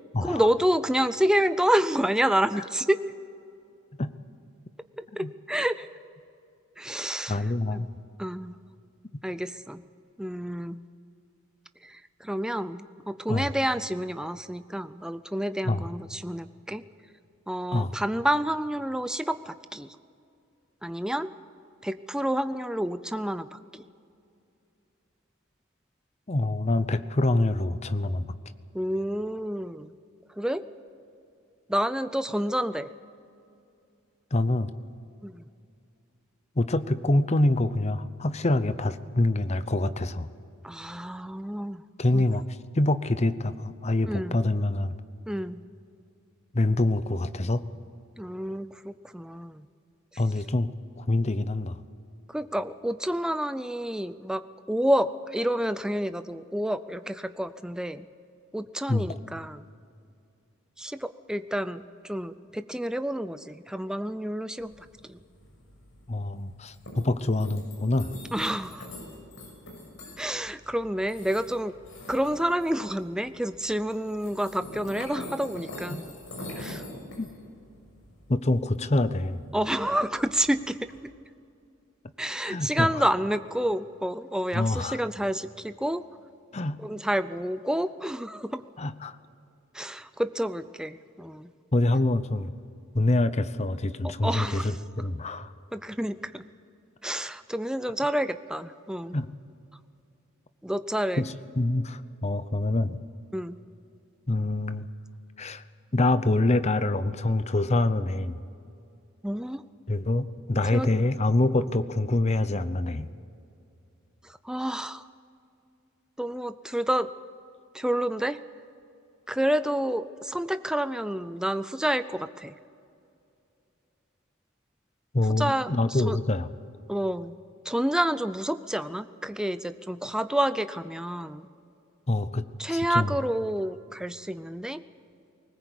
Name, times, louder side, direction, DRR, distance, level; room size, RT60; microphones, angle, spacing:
voice 1, 0.2-3.0 5.0-5.9 6.8-7.9 8.2-8.5 9.2-9.8 10.2-10.8 11.8-16.8 17.5-20.0 20.8-21.3 21.8-23.9 28.7-29.9 30.4-30.6 31.7-32.9 35.2-35.4 40.6-41.8 42.1-42.2 44.1-44.4 45.3-45.6 48.2-49.7 52.3-54.4 54.7-58.1 58.5-59.7 60.8-64.7 65.0-65.2 68.3-68.9 70.2-71.7 72.1-76.1 76.5-76.8 79.5-80.8 82.2-86.0 86.8-88.6 89.7-91.5 94.0-94.8 95.7-96.4 97.0-99.2 100.6-101.2 103.3-103.6 109.2-109.6 110.7-110.9 114.2-115.1 116.2-117.1 117.7-118.4 119.3-122.5 125.4-126.2 126.9-127.4 127.7-131.5 132.6-134.8, equal, 5° right, 11 dB, 0.4 m, -29 dB
voice 2, 7.3-7.9 13.3-13.5 15.6-15.8 17.7-17.9 26.3-28.3 34.3-34.7 36.6-40.3 42.0-42.4 42.7-44.9 46.5-47.6 50.2-50.7 51.0-51.8 58.9-59.1 66.1-68.1 75.9-76.0 77.2-77.3 78.3-79.4 82.5-83.1 84.5-85.0 86.5-86.8 88.8-89.2 91.7-92.5 92.9-95.5 99.1-99.3 101.2-103.0 104.3-104.9 105.4-105.6 105.9-108.4 109.9-113.1 125.1-126.5 132.1-133.1, left 2 dB, 30° left, 13 dB, 0.7 m, -25 dB
sound 1, 64.6-81.0, left 1 dB, 65° left, 6.8 m, -45 dB
20.5 x 19.5 x 8.2 m, 2.5 s
head